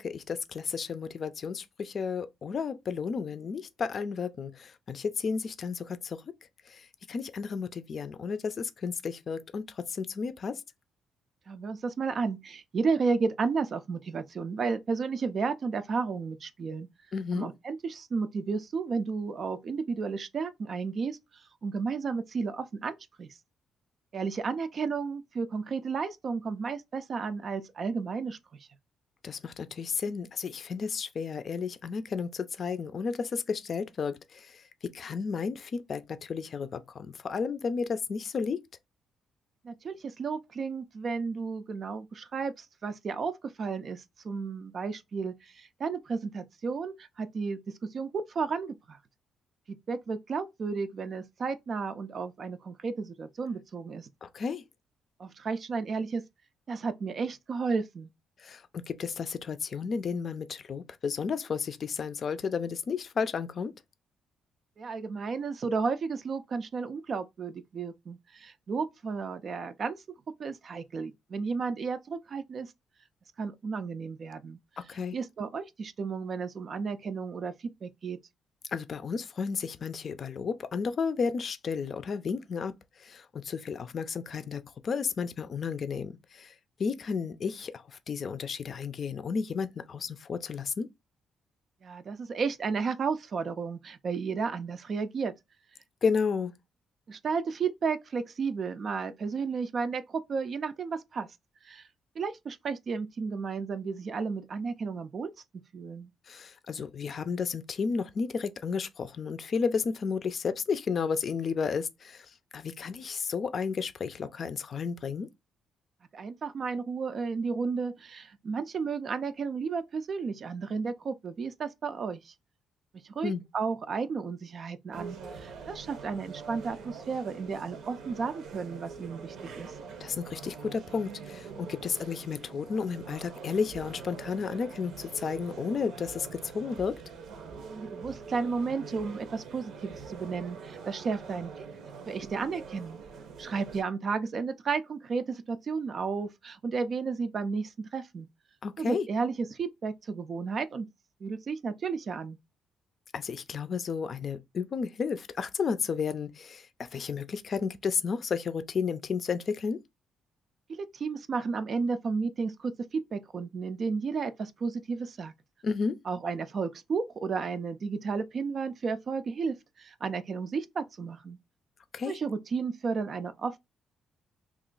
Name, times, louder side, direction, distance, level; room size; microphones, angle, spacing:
voice 1, 0.0-6.2 6.7-10.6 17.1-17.5 29.2-38.6 54.2-54.6 58.4-63.7 74.8-75.2 78.7-82.7 83.0-86.5 86.8-90.9 96.0-96.5 106.3-112.3 112.5-115.3 123.2-123.4 130.0-137.0 148.6-149.1 153.1-156.7 156.9-159.8 165.6-166.0 171.9-172.2, left 5 dB, 50° left, 0.4 m, -32 dB
voice 2, 11.5-16.9 17.3-21.2 21.6-23.3 24.1-28.4 39.6-49.0 49.7-54.1 55.2-56.2 56.7-58.1 64.8-70.0 70.4-72.7 73.4-74.6 75.1-78.2 91.8-95.3 97.1-101.3 101.6-101.9 102.2-105.3 105.7-106.1 116.1-122.3 123.2-129.7 137.7-141.7 142.1-143.0 143.4-148.3 148.8-150.9 151.2-152.4 160.7-165.3 166.1-171.4 172.1-173.6, right 5 dB, 50° right, 0.4 m, -33 dB
sound 1, 124.9-143.8, right 5 dB, 80° right, 0.7 m, -44 dB
3.0 x 2.4 x 3.7 m
cardioid pair, 90°, 0 cm